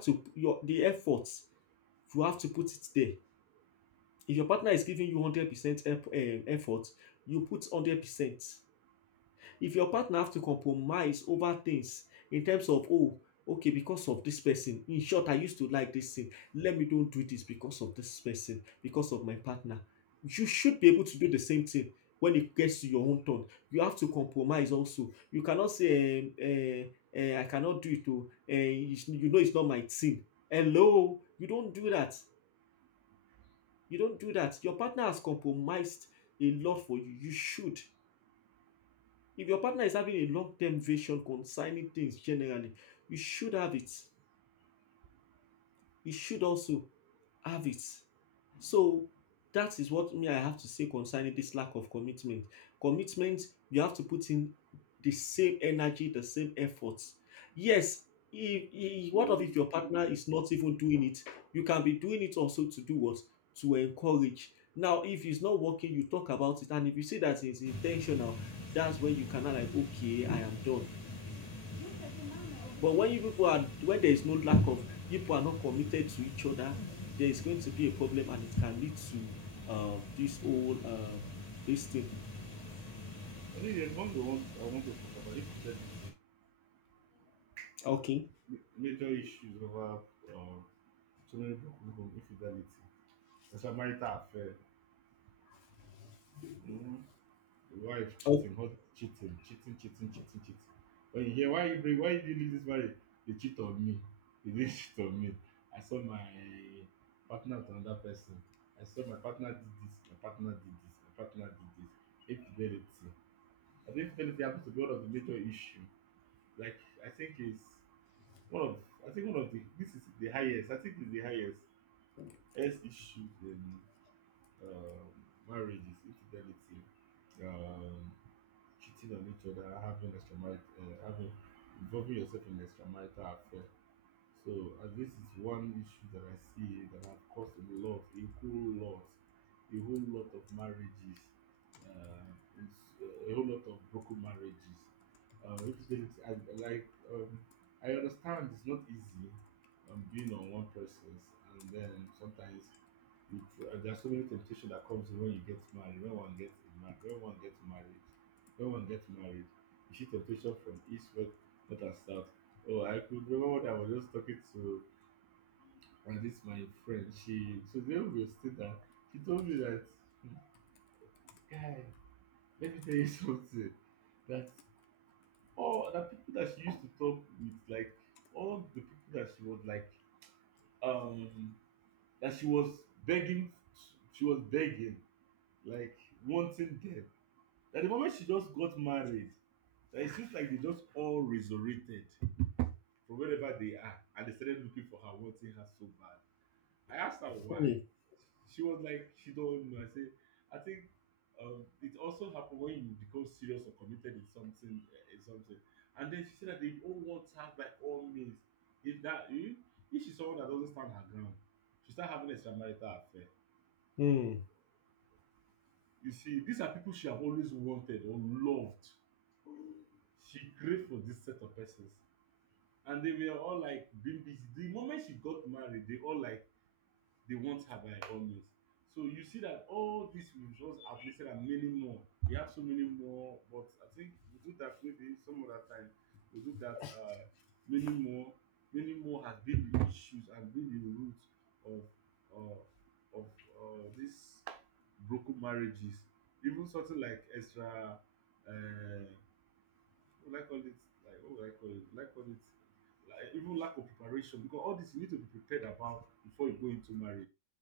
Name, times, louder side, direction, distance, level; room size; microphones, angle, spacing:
voice 1, 0.0-1.4 2.1-3.1 4.3-8.6 9.4-13.2 13.5-18.6 18.9-19.8 20.2-21.9 22.2-23.4 23.7-26.9 27.1-30.2 30.5-32.2 33.9-36.0 36.4-37.8 39.4-44.0 46.1-46.8 47.4-48.0 48.6-49.0 49.5-53.5 53.7-54.5 55.0-58.0 58.3-63.2 63.6-64.5 64.8-68.5 68.8-70.8 72.8-74.8 75.1-76.8 77.2-79.3 79.7-81.2 81.7-82.1 87.8-88.3 96.4-96.8 98.3-98.4 100.1-100.2 122.2-122.3 197.5-197.8 214.0-214.4 219.5-219.8 231.0-231.1 236.8-236.9, left 10 dB, 80° left, 3.0 m, -32 dB
voice 2, 59.1-59.5 59.8-59.9 83.5-86.1 87.6-87.7 88.5-90.7 91.3-92.7 93.5-94.6 96.6-97.1 97.7-98.7 99.0-100.6 101.1-103.0 103.3-104.0 104.4-105.4 105.7-106.9 107.3-108.4 108.8-109.9 110.2-110.8 111.2-111.9 112.3-113.1 113.9-115.9 116.6-117.6 118.5-119.9 120.2-121.5 122.6-123.8 124.6-125.1 125.5-126.8 127.4-128.1 128.8-133.7 134.5-139.1 139.7-141.2 141.8-142.7 143.0-144.7 145.4-147.4 147.8-149.3 149.9-151.2 151.5-152.6 153.3-158.0 158.6-159.5 159.9-161.3 161.7-162.3 162.6-164.8 166.1-168.8 169.1-169.9 170.2-170.4 171.5-171.9 172.6-173.7 174.3-174.5 175.6-177.9 178.3-179.9 180.8-181.6 182.2-183.5 183.8-183.9 184.1-185.0 185.6-187.1 187.7-189.3 189.9-192.7 193.1-196.2 196.9-197.7 198.5-200.1 200.5-200.9 201.4-205.6 206.0-208.4 208.8-209.6 209.9-211.3 212.0-213.3 216.0-218.9 220.3-221.9 222.9-226.4 227.3-228.4 229.0-233.7 234.0-234.1 234.4-235.9 236.3-237.3 237.7-238.3 238.7-241.2 241.7-241.9 242.3-242.6 243.1-244.6 245.0-246.0 246.4-248.0 248.5-249.2 250.2-250.7 251.1-252.4 253.1-256.0 256.4-257.3, right 13 dB, 80° right, 2.5 m, -41 dB
sound 1, 67.6-86.1, left 2 dB, 55° left, 0.4 m, -40 dB
10.5 x 3.7 x 3.5 m
omnidirectional pair, 4.9 m